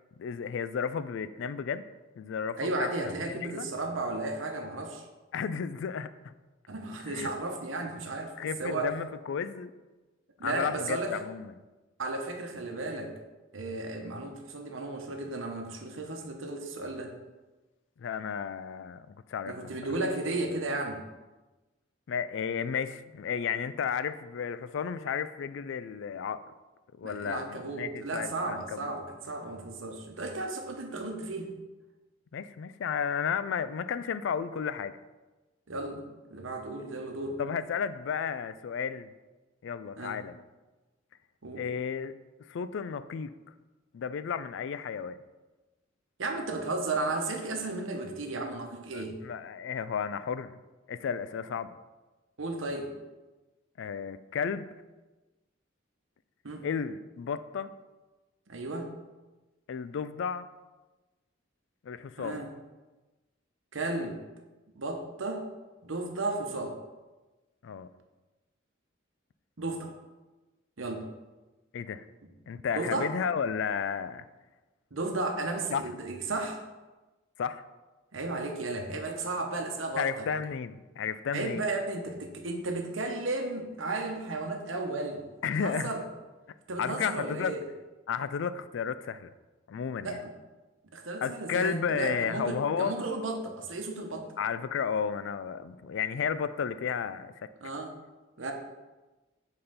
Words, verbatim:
إز- هي الزرافة بتنام بجد؟ الزرافة ايوه عادي، بتبقى هتلاقيها كبرت مستيقظة؟ الصراحه ولا اي حاجه، معرفش. انا ما مش عرفني يعني، مش عارف بس خف هو. الدم في الكويز. انا لا لا، بلعب بس اقول بجد لك عموما. على فكره، خلي بالك، آه، معلومه الفحوصات دي معلومه مشهوره جدا، انا ما كنتش متخيل خالص انك تغلط السؤال ده. لا انا ما كنتش انا اعرفها كنت مديهولك بصراحة. هديه كده يعني. ما إيه ماشي إيه يعني انت عارف الحصان ومش عارف رجل العقرب؟ ما- ولا نادي العنكبوت، لا السؤال صعبه صعبه، كانت عنكبوت؟ صعبه، ما تهزرش، انت قلت نفس كنت انت غلطت فيه. ماشي ماشي انا ما, ما كانش ينفع اقول كل حاجة. يلا اللي بعده قول كده، يلا طب دورك. هسألك بقى سؤال. يلا ها، تعالى. قول. إيه صوت النقيق ده بيطلع من اي حيوان؟ يا عم انت بتهزر، انا اسئلتي اسهل منك بكتير يا عم، ناقصك ايه؟ ما ايه هو انا حر. اسأل اسئلة صعبة. قول طيب. آه كلب. هم. البطة. ايوه. الضفدع. الحصان. ها، كلب، بطه، ضفدع، حصان. اه. ضفدع. يلا. ايه ده؟ انت ضفدع. هبدها ولا؟ ضفدع، انا بس صح. صح. صح. عيب عليك يالا، عيب عليك، صعب بقى الاسئله عرفتها براحتك. منين؟ عرفتها عيب بقى يا منين؟ ابني، انت بتك... انت بتكلم عالم حيوانات اول بتهزر. انت على فكرة بتهزر حطيت ولا لك ايه؟ انا حطيت لك اختيارات سهلة عموما يعني. لا، اختيارات سهله الكلب ازاي؟ لا، كان ممكن كان ممكن هوهو. اقول بطه، اصل ايه صوت البطه. على فكرة اه انا يعني هي البطة اللي فيها شك. اه لا.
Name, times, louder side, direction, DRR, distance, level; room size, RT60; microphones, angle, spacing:
voice 1, 0.2-1.9 2.2-3.7 5.3-6.3 7.1-7.3 8.4-9.7 10.4-11.5 18.0-19.5 22.1-26.4 27.0-28.8 32.3-35.0 37.4-39.1 39.6-40.4 41.6-42.1 42.5-43.3 43.9-45.2 48.9-50.6 50.9-51.8 53.8-54.7 56.6-57.7 59.7-60.5 61.8-62.4 67.6-67.9 71.7-72.0 72.5-74.2 75.7-75.8 77.4-77.6 80.0-81.6 85.4-85.9 86.8-87.5 88.1-89.3 89.7-90.2 91.2-92.9 94.4-97.5, left 6 dB, 65° left, 14 dB, 0.3 m, -33 dB
voice 2, 2.6-5.0 6.7-8.3 8.6-8.9 10.4-11.2 12.0-13.1 13.5-17.1 19.5-21.0 27.0-31.5 35.7-37.4 40.0-40.2 41.4-41.6 46.2-49.2 52.4-52.9 56.4-56.7 58.5-58.9 62.2-62.5 63.7-64.2 64.7-65.5 65.8-66.8 69.6-69.9 70.8-71.1 72.7-73.1 74.9-76.6 78.1-80.3 81.3-86.0 86.7-87.6 90.0-90.3 90.9-94.3 97.6-97.9 98.4-98.5, right 2 dB, 80° right, 4 dB, 1.0 m, -34 dB
5.3 x 4.2 x 5.6 m, 1.2 s
head